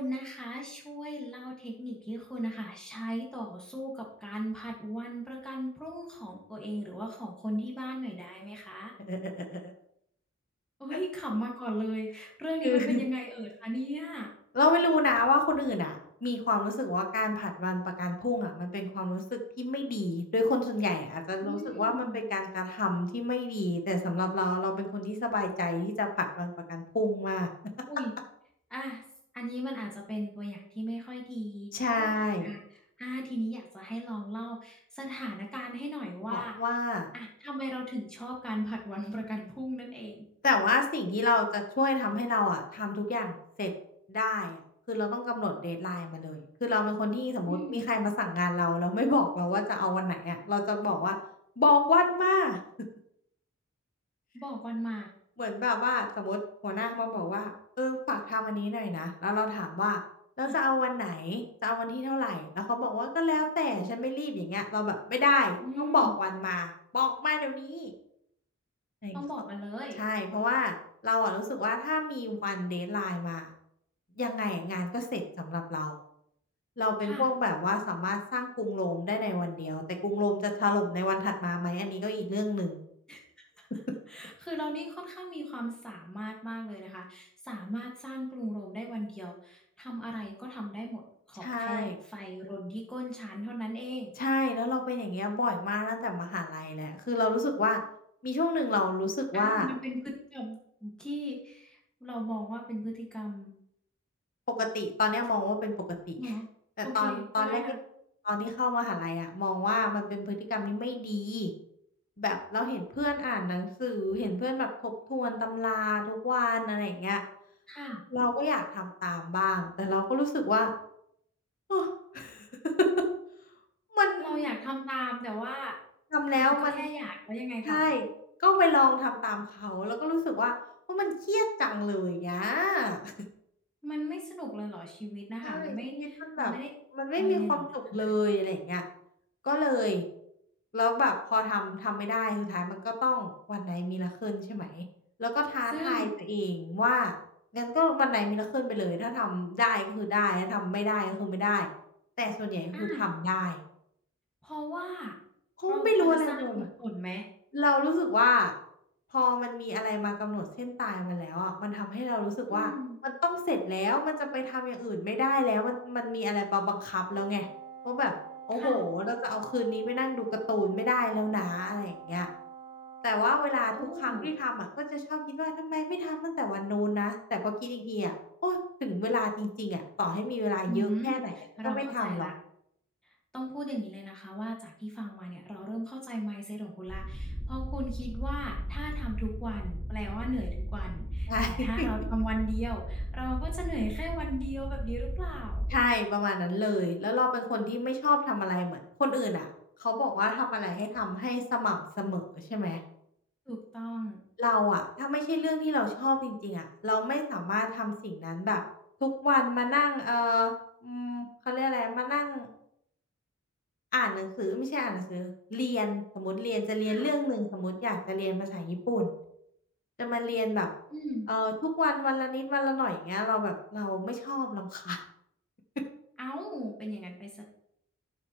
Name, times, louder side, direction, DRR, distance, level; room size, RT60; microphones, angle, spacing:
voice 1, 0.0-8.9 10.8-14.3 21.4-22.2 27.9-28.1 28.7-29.0 29.3-32.6 33.0-36.5 37.1-40.2 47.5-47.8 54.3-55.1 60.4-60.6 65.6-66.2 69.1-70.0 77.0-77.3 83.1-83.2 83.6-83.7 84.1-91.0 91.3-94.1 99.3-100.0 100.3-103.5 106.2-106.4 106.8-107.8 117.7-118.0 124.2-125.7 126.3-127.8 133.8-136.7 137.2-137.7 138.0-138.1 145.7-146.1 152.7-153.0 154.4-155.1 155.7-157.2 162.5-163.0 168.5-168.8 173.7-174.3 180.7-181.2 181.6-182.3 183.3-195.6 203.5-204.2 216.8-217.1 220.9-221.3 226.2-227.4, equal, 5° left, -2 dB, 2.1 m, -37 dB
voice 2, 9.0-9.7 12.6-13.0 14.5-27.5 31.7-32.5 36.3-37.1 40.4-43.7 44.1-44.6 44.9-51.2 51.6-52.6 55.4-57.5 57.8-60.0 60.4-67.9 69.0-69.2 70.0-70.8 71.0-73.5 74.2-76.0 76.8-82.8 91.4-92.0 94.2-97.8 98.2-99.7 104.5-105.7 106.1-106.2 106.8-107.6 108.2-111.5 112.2-117.2 118.1-120.7 121.7-122.4 122.8-123.1 123.9-124.4 126.1-126.9 127.6-128.0 128.4-130.5 130.9-133.1 135.4-136.5 136.9-138.8 139.4-140.0 140.7-144.8 145.2-147.1 147.5-151.7 152.2-153.6 155.6-156.7 157.5-158.5 159.1-162.7 163.0-167.5 167.8-168.1 168.5-172.3 173.0-173.7 174.0-178.1 178.4-181.3 181.6-182.3 191.3-191.9 195.7-199.5 199.8-202.8 204.4-208.6 209.0-210.6 210.8-212.5 213.9-219.1 220.0-220.7 221.3-225.0, left 2 dB, 45° left, 6 dB, 1.1 m, -29 dB
Wind instrument woodwind instrument, 167.1-174.4, right 8 dB, 35° right, 3.1 m, -46 dB
sound 1, 186.9-195.8, equal, 15° right, 3.2 m, -35 dB
11.5 x 6.7 x 3.2 m, 0.71 s
head